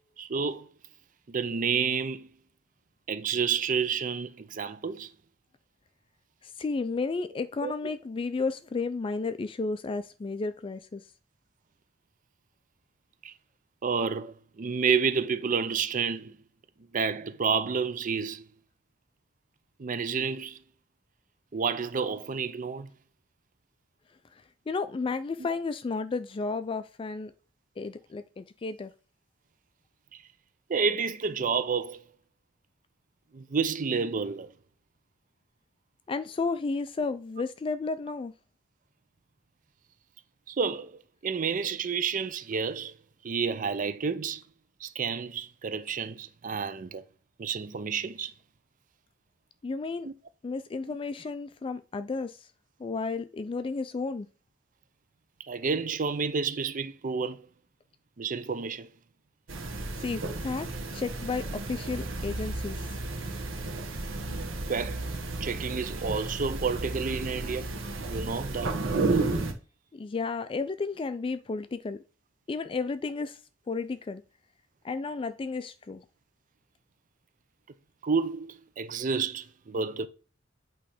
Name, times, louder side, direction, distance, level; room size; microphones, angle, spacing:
voice 1, 0.2-0.7 1.3-2.3 3.1-5.1 7.6-7.7 13.2-13.3 13.8-16.4 16.9-18.4 19.8-20.6 21.5-22.9 25.4-25.6 30.1-30.2 30.7-32.0 33.3-34.5 40.5-42.9 43.2-44.4 44.8-47.0 47.4-48.3 50.0-50.1 50.9-51.0 55.5-57.4 58.2-58.9 64.7-65.0 65.4-67.7 68.1-68.8 78.0-80.1, right 5 dB, 40° right, 0.5 m, -30 dB
voice 2, 6.6-11.0 24.7-27.3 27.8-28.9 36.1-38.3 49.6-50.1 50.4-52.4 52.8-54.3 60.0-60.7 60.9-62.8 69.9-72.0 72.5-73.4 73.7-74.2 74.8-76.0, left 4 dB, 25° left, 0.3 m, -32 dB
sound 1, 59.5-69.5, right 2 dB, 90° right, 1.1 m, -32 dB
8.6 x 3.1 x 4.9 m
head